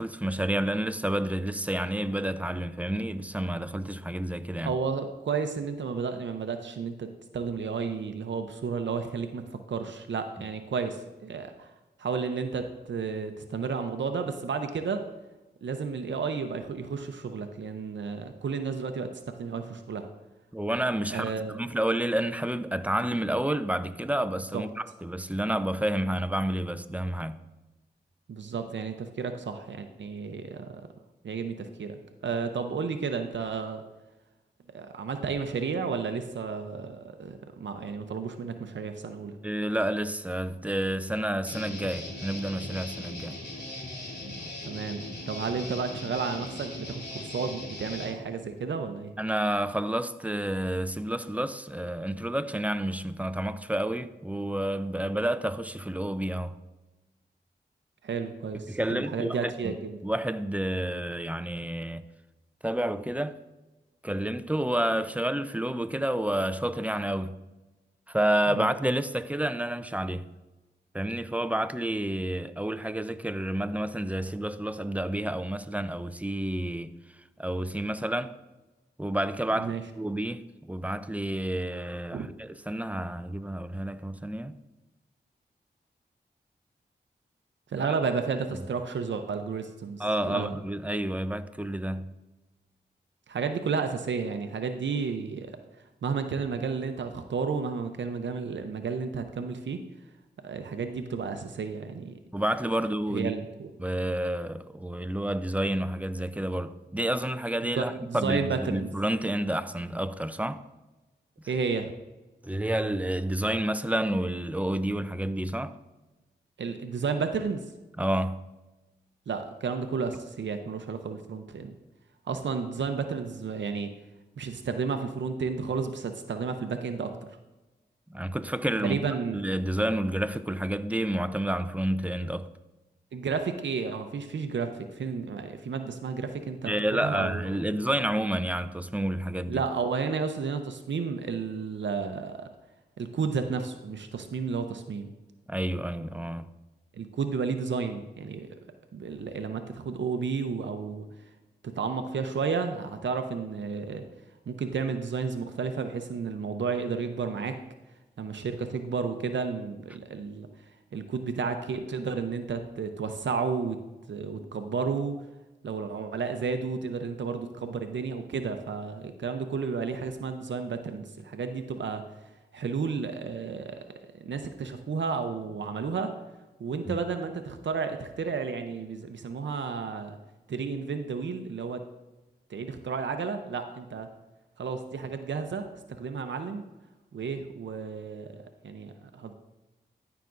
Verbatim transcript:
في مشاريع لان لسه بدري، لسه يعني ايه بدأت اتعلم فاهمني، لسه ما دخلتش في حاجات زي كده يعني. هو كويس ان انت ما بدأت ما بدأتش ان انت تستخدم الاي اي اللي هو بصورة اللي هو يخليك ما تفكرش، لا يعني كويس. حاول ان انت ت- تستمر على الموضوع ده، بس بعد كده لازم الاي اي يبقى يخ- يخش في شغلك، لان كل الناس دلوقتي بقت تستخدم الاي اي في شغلها. هو انا مش حابب استخدمه في آه، الاول ليه، لان حابب اتعلم الاول بعد كده ابقى استخدمه براحتي، بالظبط. بس اللي انا ابقى فاهم انا بعمل ايه، بس ده اهم حاجه. بالظبط يعني تفكيرك صح يعني. آه، يعجبني تفكيرك. آه، طب قول لي كده، انت عملت اي مشاريع ولا لسه؟ آه، ما يعني ما طلبوش منك مشاريع في سنة اولى؟ إيه لا لسه، إيه، سنه السنه الجايه هنبدأ مشاريع السنه الجايه. تمام. طب هل انت بقى شغال على نفسك، بتاخد كورسات، بتعمل اي حاجة زي كده ولا ايه؟ انا خلصت سي بلس بلس انترودكشن، يعني مش ما اتعمقتش فيها قوي، وبدات اخش في الاو بي اهو. حلو كويس، كلمت الحاجات دي هتفيدك واحد جدا. واحد آه، يعني تابع وكده، كلمته هو شغال في الويب وكده وشاطر يعني قوي، فبعت لي مم. لستة كده ان انا امشي عليها فاهمني. فهو بعت لي اول حاجه ذاكر ماده مثلا زي سي بلس بلس ابدا بيها، او مثلا او سي او سي مثلا. وبعد كده بعت لي ماشي. او بي، وبعت لي استنى هجيبها اقولها لك اهو ثانيه. في الاغلب هيبقى فيها داتا ستراكشرز والجوريزمز اه في اه الاغلب. ايوه بعت كل ده. الحاجات دي كلها اساسيه يعني. الحاجات دي مهما كان المجال اللي انت هتختاره، مهما كان المجال المجال اللي انت هتكمل فيه، الحاجات دي بتبقى اساسيه يعني. وبعت لي برضو هي دي و... واللي هو ديزاين وحاجات زي كده برضو، دي اظن الحاجات دي لها علاقه ديزاين بال- باترنز. بالفرونت اند احسن اكتر صح؟ ايه هي؟ اللي هي الديزاين مثلا والاو دي والحاجات دي صح؟ الديزاين باترنز؟ اه. لا، الكلام ده كله اساسيات، ملوش علاقه بالفرونت اند. اصلا الديزاين باترنز يعني مش هتستخدمها في الفرونت اند خالص، بس هتستخدمها في الباك اند اكتر انا كنت فاكر موضوع تقريبا. الديزاين والجرافيك والحاجات دي معتمدة على الفرونت اند اكتر. الجرافيك ايه؟ اه مفيش فيش جرافيك. فين في ماده اسمها جرافيك انت إيه بتاخدها لا او؟ الديزاين عموما يعني التصميم والحاجات لا، دي. هو هنا يقصد هنا تصميم ال الكود ذات نفسه، مش تصميم اللي هو تصميم. ايوه ايوه اه. الكود بيبقى ليه ديزاين يعني. ال- لما انت تاخد او بي او تتعمق فيها شويه، هتعرف ان ممكن تعمل ديزاينز مختلفه بحيث ان الموضوع يقدر يكبر معاك. لما الشركه تكبر وكده، ال- ال- ال- الكود بتاعك ي- تقدر ان انت ت- توسعه وت- وتكبره. لو العملاء زادوا تقدر ان انت برضو تكبر الدنيا وكده. فالكلام ده كله بيبقى ليه حاجه اسمها ديزاين باترنز. الحاجات دي بتبقى حلول آه، ناس اكتشفوها او عملوها، وانت بدل ما انت تخترع تخترع يعني بيس- بيسموها تري انفنت ذا ويل، اللي هو تعيد اختراع العجله. لا، انت خلاص دي حاجات جاهزه، استخدمها يا معلم. وايه، ويعني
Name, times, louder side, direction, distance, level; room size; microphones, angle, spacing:
voice 1, 0.0-4.8 20.5-27.4 39.4-43.4 49.2-56.5 58.7-59.7 60.0-62.1 62.6-63.4 64.0-67.3 68.1-70.3 70.9-76.9 77.4-78.3 79.0-84.6 90.0-92.0 102.3-103.3 103.8-110.6 112.4-115.7 118.0-118.4 128.1-129.0 129.3-132.5 136.7-139.6 145.5-146.5 176.9-177.0, right 1 dB, 10° right, 0.5 m, -29 dB
voice 2, 4.6-11.7 12.0-15.1 15.6-20.1 21.1-21.6 24.5-24.6 28.3-30.9 31.2-33.8 34.7-39.4 44.6-49.1 58.0-60.0 68.5-68.7 79.6-79.8 82.1-82.3 87.7-90.6 93.3-95.5 96.0-99.8 100.4-102.1 103.1-103.7 107.7-108.9 111.5-111.9 116.6-117.6 119.3-121.8 122.3-123.9 124.4-127.3 128.8-129.4 133.1-137.4 139.5-142.5 143.0-145.1 146.9-148.5 148.9-151.1 151.6-154.0 154.5-157.6 158.2-160.5 160.9-163.8 164.1-165.2 165.6-172.0 172.5-173.8 174.1-176.1 176.6-180.2 180.5-181.8 182.5-184.1 184.6-186.6 187.1-189.3, right 5 dB, 80° right, 0.6 m, -32 dB
Guitar, 41.4-48.2, left 1 dB, 60° left, 2.8 m, -39 dB
13.0 x 5.8 x 2.5 m
cardioid pair, 40°, 19 cm